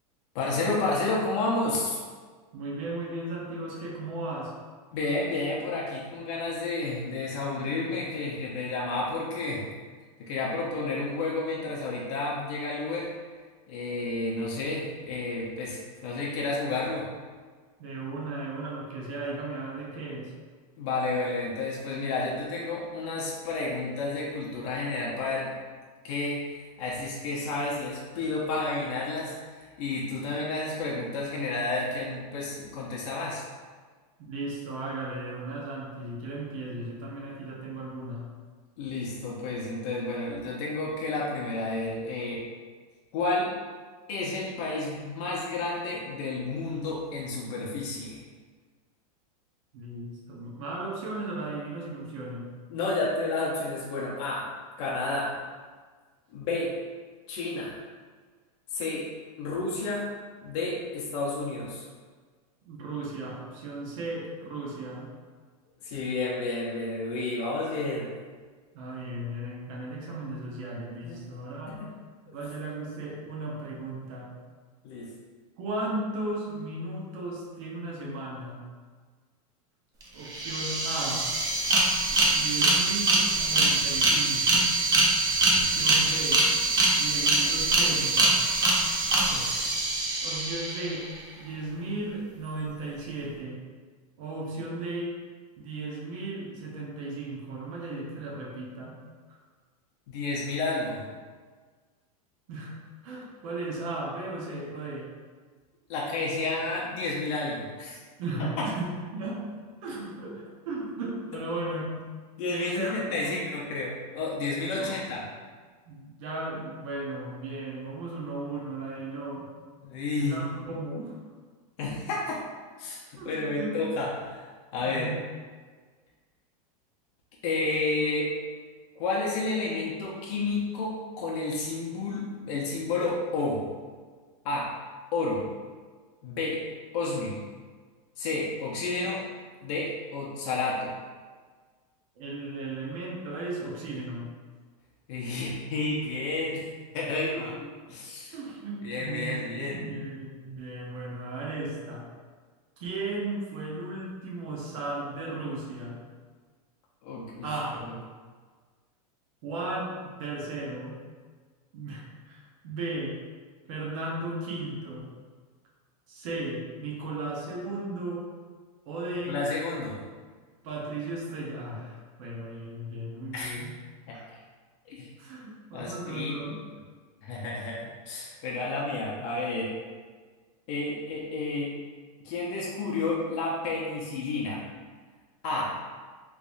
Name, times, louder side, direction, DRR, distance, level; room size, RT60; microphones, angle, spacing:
voice 1, 0.3-2.0 4.9-9.6 10.2-13.1 13.7-17.1 20.8-25.5 26.0-33.4 38.8-42.4 43.1-43.5 44.1-48.2 52.7-54.5 54.8-55.4 56.3-56.7 57.3-57.8 58.7-59.1 59.4-60.1 60.4-61.9 65.8-68.1 71.0-71.2 74.8-75.1 100.1-101.0 105.9-108.0 108.4-108.7 112.4-115.2 119.8-120.4 121.8-122.4 122.8-124.4 124.7-125.1 127.4-128.4 129.0-133.6 134.4-134.7 135.1-135.5 136.2-136.6 136.9-137.4 138.2-139.2 139.6-140.9 145.1-146.7 146.9-148.3 148.8-149.9 157.0-157.5 157.8-157.9 169.3-170.0 173.3-173.5 174.1-174.2 174.9-175.1 175.7-176.4 177.2-177.8 178.1-179.7 180.7-181.7 182.2-184.6 185.4-185.7, left 3 dB, 50° left, -4 dB, 0.7 m, -31 dB
voice 2, 2.5-4.5 17.8-20.3 34.2-38.3 49.7-52.5 62.7-65.1 68.7-71.8 72.3-74.3 75.6-78.6 80.1-81.3 82.1-84.7 85.5-86.5 86.9-88.4 89.3-89.7 90.2-91.1 91.4-93.6 94.2-95.1 95.6-99.0 102.5-102.7 103.0-105.1 108.2-109.5 109.8-112.1 112.5-113.4 114.8-115.0 115.9-119.5 120.2-121.2 123.1-123.7 124.8-125.2 142.2-144.3 147.3-147.5 148.3-152.1 152.8-156.0 157.4-157.9 159.4-161.0 161.7-163.2 163.7-165.1 166.1-168.3 168.9-169.4 170.6-173.8 174.1-174.3 175.2-176.6, right 2 dB, 55° right, -3 dB, 1.0 m, -36 dB
sound 1, 80.0-80.1 80.3-91.1, right 2 dB, 20° right, 0.5 m, -24 dB
3.4 x 3.1 x 2.6 m, 1.5 s
supercardioid pair, 150°, 20 cm